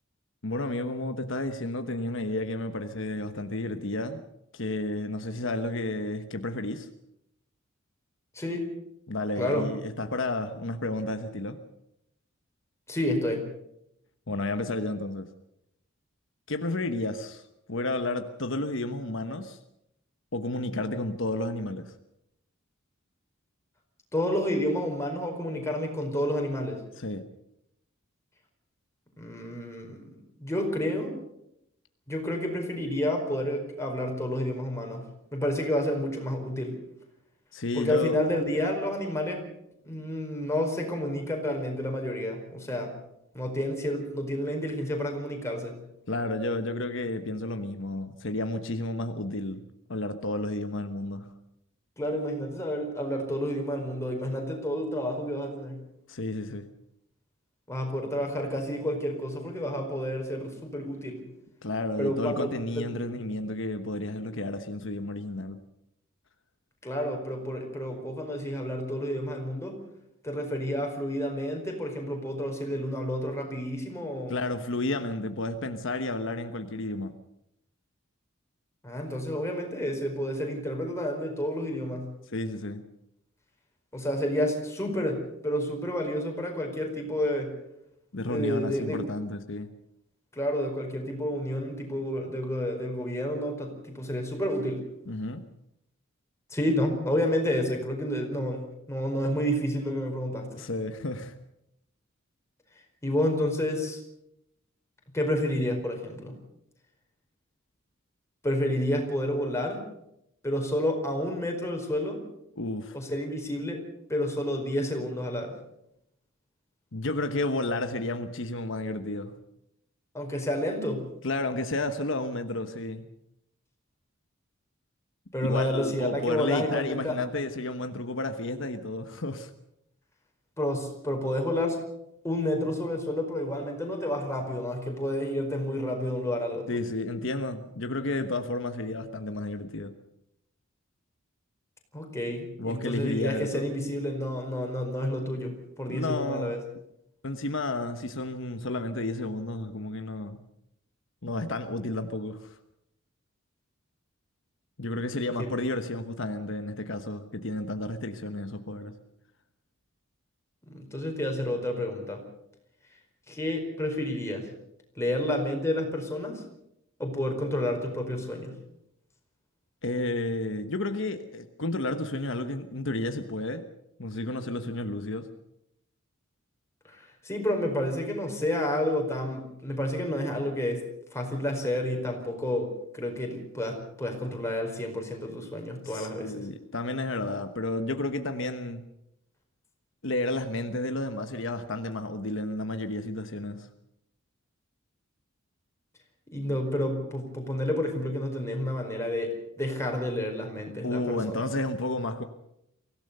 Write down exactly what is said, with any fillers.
Bueno, amigo, como te estaba diciendo, tenía una idea que me parece bastante divertida, que no sé si sabes lo que, qué preferís. Sí, Dale, y claro. estás para unas preguntas de ese estilo. Sí, estoy. Bueno, voy a empezar yo entonces. ¿Qué preferirías? ¿Poder hablar todos los idiomas humanos o comunicarte con todos los animales? ¿Todos los idiomas humanos o comunicarme con todos los animales? Sí. Mm, yo creo, yo creo que preferiría poder hablar todos los idiomas humanos. Me parece que va a ser mucho más útil. Sí, Porque al final del yo... día los animales mm, no se comunican realmente la mayoría. O sea, no tienen, cier- no tienen la inteligencia para comunicarse. Claro, yo, yo creo que pienso lo mismo. Sería muchísimo más útil hablar todos los idiomas del mundo. Claro, imagínate saber hablar todos los idiomas del mundo. Imagínate todo el trabajo que vas a tener. Sí, sí, sí. Vas a poder trabajar casi cualquier cosa porque vas a poder ser súper útil. Claro, y Pero todo el cuando, contenido y pe- entretenimiento que podrías desbloquear así en su idioma original. claro, pero, por- pero vos cuando decís hablar todos los idiomas del mundo, te referías a fluidamente, por ejemplo, puedo traducir del uno al otro rapidísimo. Claro, fluidamente, puedes pensar y hablar en cualquier idioma. Ah, entonces obviamente ese puede ser intérprete también de todos los idiomas. Sí, sí, sí. O sea, sería súper, pero súper valioso para cualquier tipo de, De de, reunión así de- de- importante, sí. claro, de cualquier tipo de unión, tipo de, go- de go- del gobierno, ta- tipo, sería súper útil. Ujú. Sí, no, obviamente ese, creo que no, no, no es muy difícil lo que me preguntaste. Sí. Y vos entonces, ¿qué preferirías, por ejemplo? ¿Preferirías poder volar, pero solo a un metro del suelo? Uf. ¿O ser invisible, pero solo diez segundos a la vez? Yo creo que volar sería muchísimo más divertido. Aunque sea lento, Claro, aunque sea solo a un metro, sí. pero la Igual, velocidad a o la que poder volás levitar, igualmente... imagínate, sería un buen truco para fiestas y todo. Pero, pero podés volar un metro sobre el suelo, pero igualmente no te vas rápido, ¿no? Es que puedes irte muy rápido de un lugar al Sí, otro. sí, entiendo. Yo creo que de todas formas sería bastante más divertido. Ok, y ¿Vos qué entonces elegirías dirías de que ser eso? invisible no, no, no, no es lo tuyo, por diez segundos a la vez. No, encima si son solamente diez segundos, como que no, no es tan útil tampoco. Yo creo que sería más por Que, diversión justamente en este caso, que tienen tantas restricciones esos poderes. entonces te voy a hacer otra pregunta. ¿Qué preferirías? ¿Leer la mente de las personas o poder controlar tus propios sueños? Eh, yo creo que controlar tus sueños es algo que en teoría se puede. No sé si conocer los sueños lúcidos. Sí, pero me parece que no sea algo tan, me parece que no es algo que es fácil de hacer y tampoco creo que puedas, puedas controlar al cien por ciento tus sueños todas las veces. Sí, también es verdad, pero yo creo que también leer las mentes de los demás sería bastante más útil en la mayoría de situaciones. Y no, pero po- po- ponerle, por ejemplo, que no tenés una manera de dejar de leer las mentes de las Uh, entonces es personas. un poco más... co-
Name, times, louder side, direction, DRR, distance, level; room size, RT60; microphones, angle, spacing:
voice 1, 0.4-4.2 4.5-6.9 9.1-11.6 14.3-15.3 16.5-17.4 17.7-19.6 20.3-21.9 27.0-27.2 37.5-38.2 46.1-49.6 49.9-51.3 56.1-56.7 61.6-65.6 74.3-77.2 82.3-82.8 88.1-89.8 95.1-95.4 100.5-101.3 112.6-113.0 116.9-119.3 121.2-123.1 125.5-129.5 136.7-139.9 142.6-143.7 145.9-146.5 147.2-150.4 151.2-152.6 154.8-158.9 169.8-173.6 174.0-175.3 185.8-188.8 190.0-193.7 200.8-202.2, left 2 dB, 65° left, 8 dB, 1.2 m, -31 dB
voice 2, 8.3-8.7 9.4-9.7 12.9-13.5 24.1-26.8 29.2-30.1 30.4-31.2 32.1-36.7 37.7-39.4 39.8-42.9 43.3-45.8 52.0-55.8 57.7-61.2 62.0-62.9 66.8-69.8 70.2-74.3 78.8-82.1 83.9-87.5 88.2-89.0 90.3-94.8 96.5-100.6 103.0-104.0 105.1-106.4 108.4-109.8 110.4-112.2 112.9-113.8 114.1-115.5 120.1-121.0 125.3-127.1 130.6-131.8 132.2-136.7 141.9-146.6 155.4-155.5 160.7-162.2 163.3-164.5 164.9-166.4 167.0-168.5 176.8-180.8 181.1-186.3 196.3-201.4, left 1 dB, 15° left, 2 dB, 4.8 m, -30 dB
24.0 x 16.5 x 6.8 m, 0.80 s
head